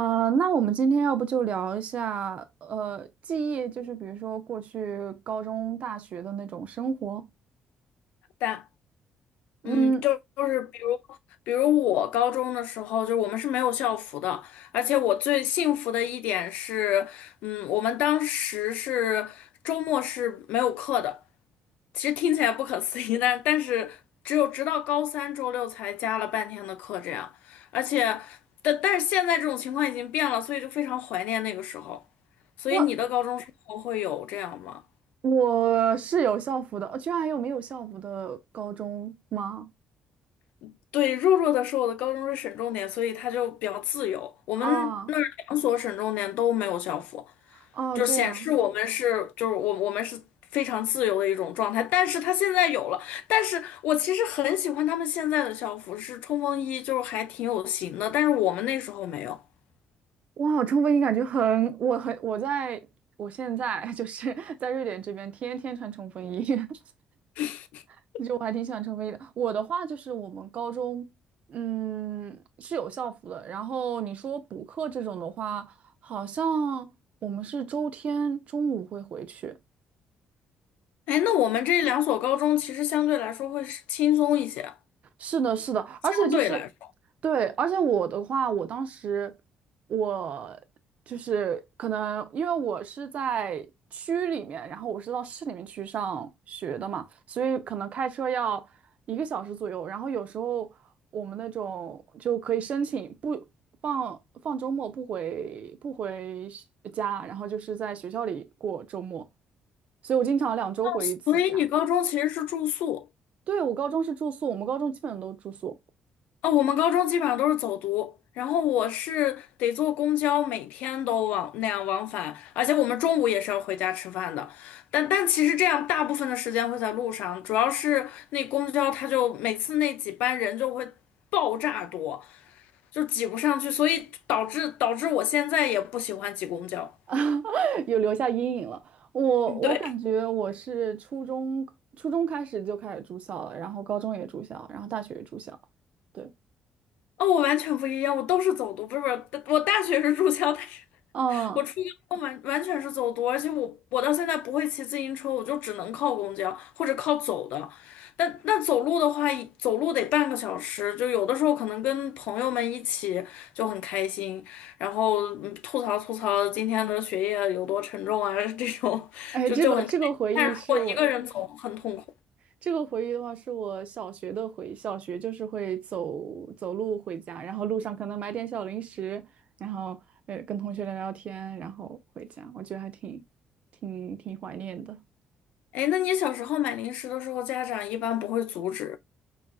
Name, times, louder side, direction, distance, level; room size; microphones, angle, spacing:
voice 1, 0.0-7.3 9.6-10.0 32.7-32.9 35.2-39.7 44.6-45.1 47.7-48.5 60.4-62.9 63.2-66.8 68.2-71.1 71.5-75.7 76.0-76.9 77.2-79.6 85.2-86.6 87.2-89.4 89.9-90.6 91.1-98.7 99.1-100.7 101.1-103.4 103.8-104.2 104.4-109.3 110.0-111.2 113.5-115.8 137.1-138.8 139.1-141.7 142.0-145.6 146.1-146.3 151.1-151.6 169.3-171.0 172.6-179.3 179.6-180.0 180.3-183.2 183.8-185.0, right 7 dB, 60° right, 0.5 m, -29 dB
voice 2, 9.6-11.0 11.5-21.2 21.9-24.0 24.2-28.4 28.6-32.0 32.6-34.8 40.6-47.3 48.0-50.2 50.5-59.4 67.4-67.8 81.1-84.7 86.1-86.7 110.8-113.1 116.4-130.9 131.3-132.3 132.9-136.9 139.5-139.8 147.2-150.8 151.3-169.9 170.4-172.0 185.7-189.0, left 11 dB, 85° left, 0.3 m, -27 dB
4.0 x 2.4 x 2.2 m
supercardioid pair, 75°, 3 cm